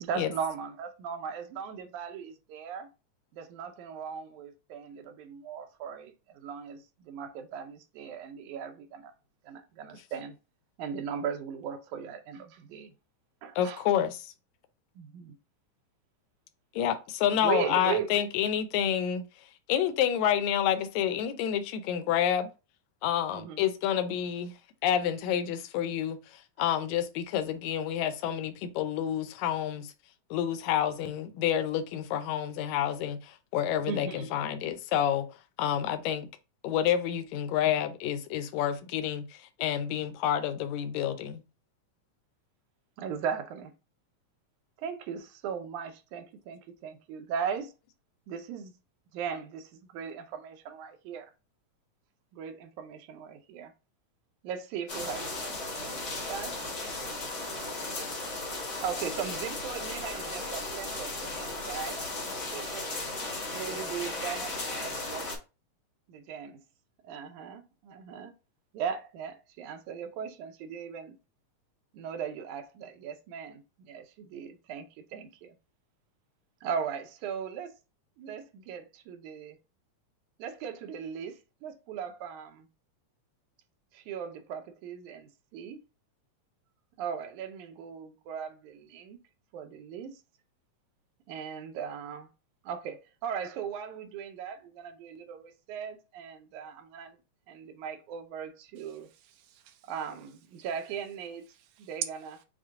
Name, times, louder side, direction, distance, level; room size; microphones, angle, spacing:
voice 1, 0.0-2.9 3.3-9.1 9.4-10.4 10.8-12.9 13.4-13.8 15.0-15.4 17.3-18.1 23.3-23.6 33.9-34.3 43.0-43.7 44.8-47.7 48.3-48.7 49.1-51.3 52.3-53.7 54.4-56.6 58.8-63.2 63.5-65.3 66.1-66.6 67.0-68.3 68.7-71.2 71.9-75.6 76.6-77.7 78.2-79.6 80.4-82.7 83.9-85.8 87.0-89.2 89.5-90.2 91.3-92.3 92.6-97.2 97.5-99.1 99.9-101.5 101.8-102.0, right 7 dB, 90° right, 2.2 m, -38 dB
voice 2, 13.6-14.3 16.8-19.2 19.7-22.5 23.0-24.5 24.8-29.9 30.3-35.3 35.6-36.3 36.6-41.4, left 10 dB, 80° left, 1.9 m, -29 dB
sound 1, 54.9-65.4, left 2 dB, 55° left, 0.7 m, -36 dB
voice 3, 98.8-99.9 100.5-100.7 101.5-102.4, right 11 dB, 70° right, 1.6 m, -43 dB
6.4 x 2.2 x 3.6 m
omnidirectional pair, 3.4 m